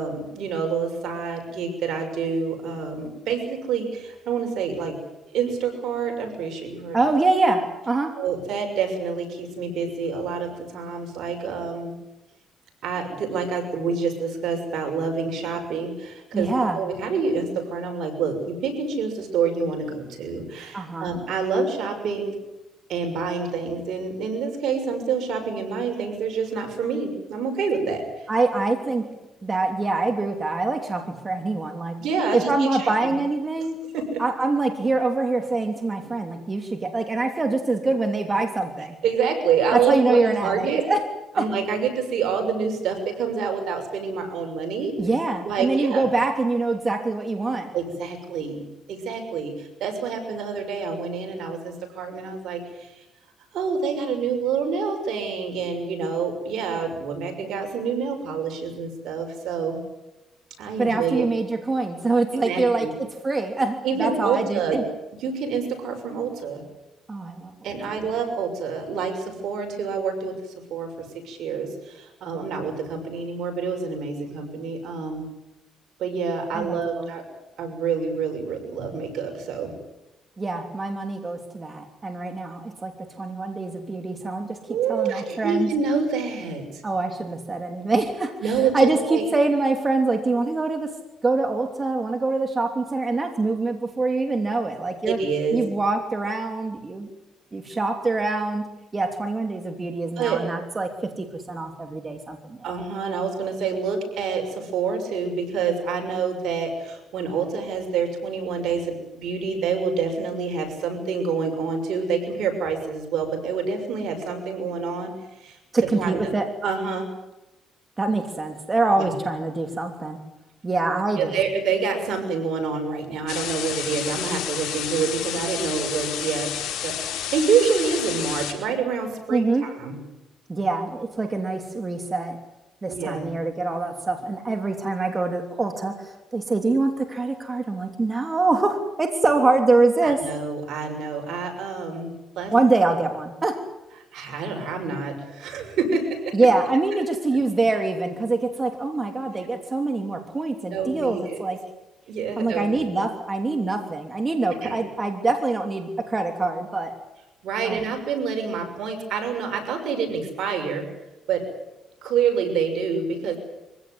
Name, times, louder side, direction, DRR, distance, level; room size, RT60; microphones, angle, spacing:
voice 1, 0.0-5.0 5.3-7.0 8.2-11.9 12.8-16.5 16.7-22.3 22.9-28.3 32.0-33.3 33.9-34.2 39.0-40.8 41.4-44.9 45.4-46.1 47.7-48.6 48.9-53.0 53.5-59.8 60.6-61.3 62.3-62.9 63.8-64.8 65.2-66.6 67.6-70.3 70.7-75.3 76.0-77.2 77.6-79.7 84.7-86.8 88.4-89.3 95.1-95.6 100.2-100.4 102.6-115.1 115.4-115.6 116.0-116.2 116.6-117.1 119.0-119.1 121.2-126.5 126.8-130.0 132.9-133.3 140.0-142.5 144.1-146.3 150.7-151.4 152.1-152.8 154.6-154.8 157.4-160.8 161.3-161.4 162.0-163.4, right 5 dB, 75° right, 4 dB, 6.4 m, -27 dB
voice 2, 6.9-8.2 16.3-16.8 20.7-21.1 28.3-29.1 29.4-32.0 32.3-33.8 34.2-39.0 39.7-41.0 41.4-41.5 45.0-47.7 60.8-64.8 67.1-67.5 76.5-77.1 80.4-82.9 83.2-84.6 84.9-85.7 86.8-90.9 91.2-95.2 95.5-97.1 97.5-98.7 98.9-102.7 115.7-116.5 118.0-120.2 120.6-121.3 129.3-129.7 130.5-132.4 132.8-140.2 142.5-143.6 146.3-151.6 152.4-156.9 157.6-157.8, right 3 dB, 30° right, 4 dB, 3.1 m, -24 dB
sound 1, 123.3-128.5, left 10 dB, 80° left, 4.9 m, -30 dB
24.5 x 16.5 x 9.6 m, 0.99 s
cardioid pair, 90°, 0 cm